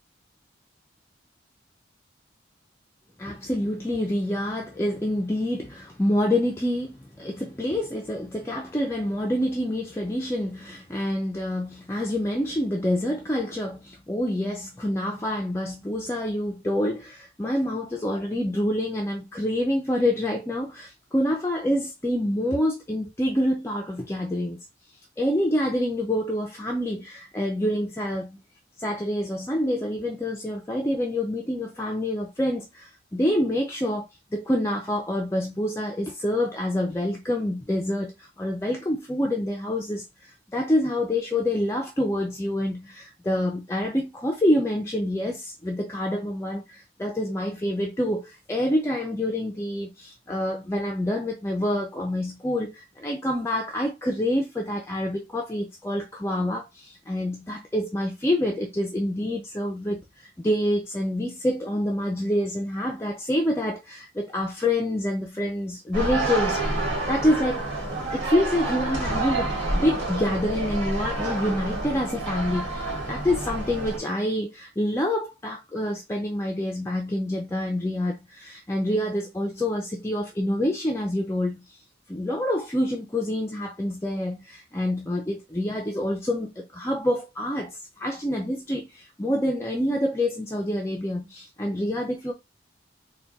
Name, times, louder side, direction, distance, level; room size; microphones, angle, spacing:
voice 1, 3.2-24.6 25.2-28.4 28.8-34.1 34.3-81.8 82.1-92.3, left 1 dB, 15° left, 0.4 m, -27 dB
sound 1, 65.9-74.0, right 2 dB, 70° right, 1.6 m, -28 dB
3.5 x 2.2 x 3.9 m
head